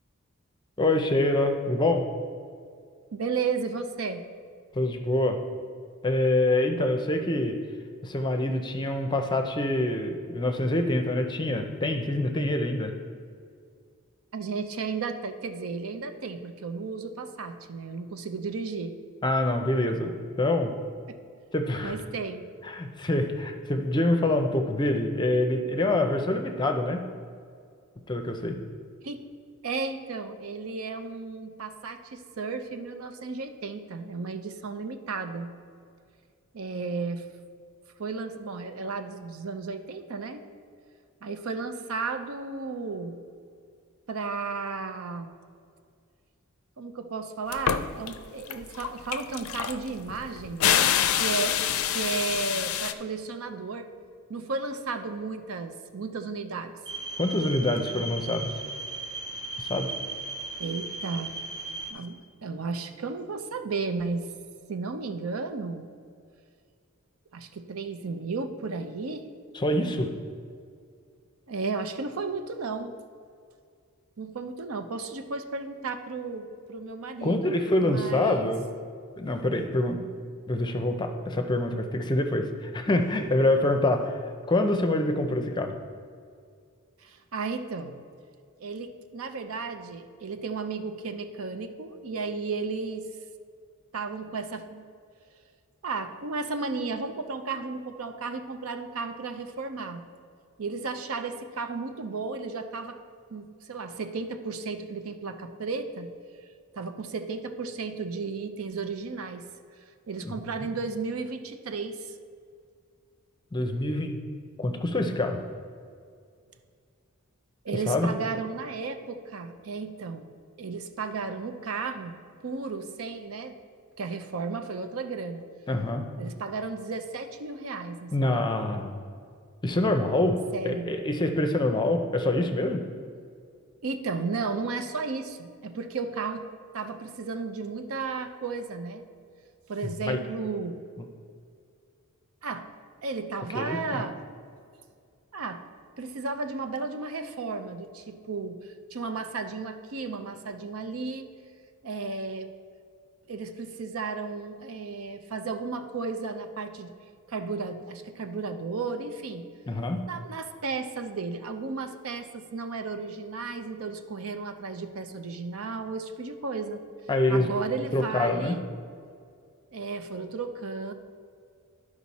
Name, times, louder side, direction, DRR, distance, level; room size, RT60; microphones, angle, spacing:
voice 1, 0.8-2.0 4.7-5.4 6.0-7.6 8.0-12.9 19.2-20.7 21.5-21.9 22.6-27.0 28.1-28.6 57.2-58.5 59.6-59.9 69.5-70.1 77.2-78.7 79.2-80.1 80.5-84.1 84.5-85.8 110.2-110.3 113.5-114.2 114.6-115.4 117.9-118.1 125.7-126.0 128.1-129.0 129.6-130.4 130.6-132.8 139.8-140.2 141.0-141.1 143.5-144.0 159.7-160.0 167.1-167.5 167.9-168.6, left 1 dB, 20° left, 5 dB, 0.6 m, -26 dB
voice 2, 3.1-4.2 14.3-18.9 21.1-21.2 21.8-22.4 29.0-29.2 29.6-35.5 36.5-37.2 38.0-40.4 41.2-43.2 44.1-45.3 46.8-51.6 51.9-53.9 54.3-56.8 60.6-61.4 61.9-64.2 64.7-65.9 67.3-69.3 71.5-72.9 74.2-78.5 87.0-88.0 88.6-93.1 93.9-94.8 95.8-100.0 100.6-103.0 103.3-106.1 106.7-109.4 110.1-112.1 117.6-120.3 120.6-122.2 122.4-123.5 124.0-125.4 126.2-128.7 130.5-131.0 133.8-136.5 136.7-139.1 139.7-140.8 142.4-142.7 143.0-144.2 145.3-145.6 146.0-151.3 151.8-152.5 153.3-156.9 157.3-159.5 160.1-166.8 167.3-168.6 169.7-170.9, right 4 dB, 75° right, 8 dB, 0.6 m, -34 dB
sound 1, 47.5-48.1 48.5-52.9, left 9 dB, 75° left, 0.4 m, -26 dB
sound 2, 56.9-61.9, right 2 dB, 20° right, 1.1 m, -36 dB
12.0 x 4.9 x 4.1 m, 2.3 s
head